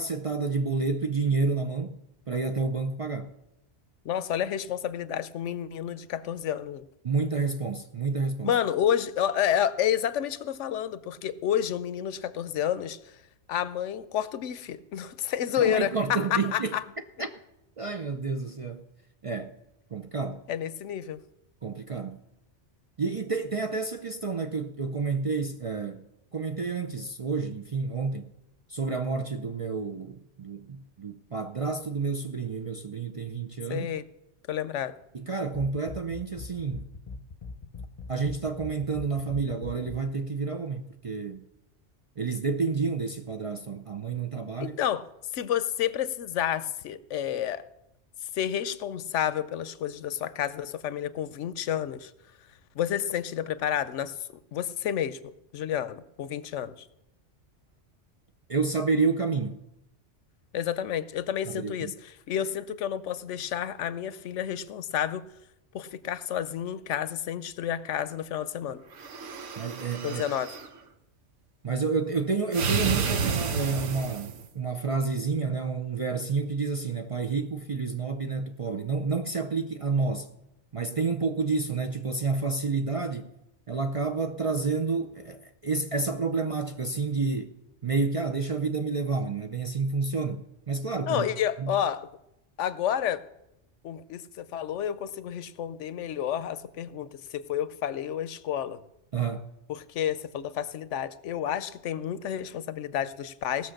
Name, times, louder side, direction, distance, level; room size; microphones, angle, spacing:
voice 1, 0.0-2.0 2.3-3.3 7.0-8.5 15.6-16.7 17.2-17.3 17.8-18.8 19.2-19.5 19.9-20.4 21.6-22.2 23.0-26.1 26.3-28.3 28.7-33.9 35.1-36.9 38.1-41.5 42.2-44.8 58.5-59.6 61.5-61.9 69.6-70.2 71.6-80.3 80.7-83.3 83.7-87.5 87.8-91.3 91.6-91.7 99.1-99.5, right 4 dB, 40° right, 0.5 m, -29 dB
voice 2, 4.0-6.9 8.4-13.1 13.5-16.8 20.5-21.2 33.7-34.0 34.5-34.9 44.6-45.1 45.3-47.6 48.3-52.1 52.7-54.1 54.5-55.2 55.5-56.9 60.5-65.2 65.7-68.8 70.0-70.6 91.1-92.1 92.6-93.2 93.8-98.8 99.7-103.7, left 10 dB, 80° left, 1.0 m, -30 dB
sound 1, 35.5-40.1, left 4 dB, 35° left, 0.7 m, -42 dB
sound 2, 68.9-70.7 72.5-74.5, right 5 dB, 90° right, 1.2 m, -30 dB
17.0 x 6.7 x 6.5 m
omnidirectional pair, 1.2 m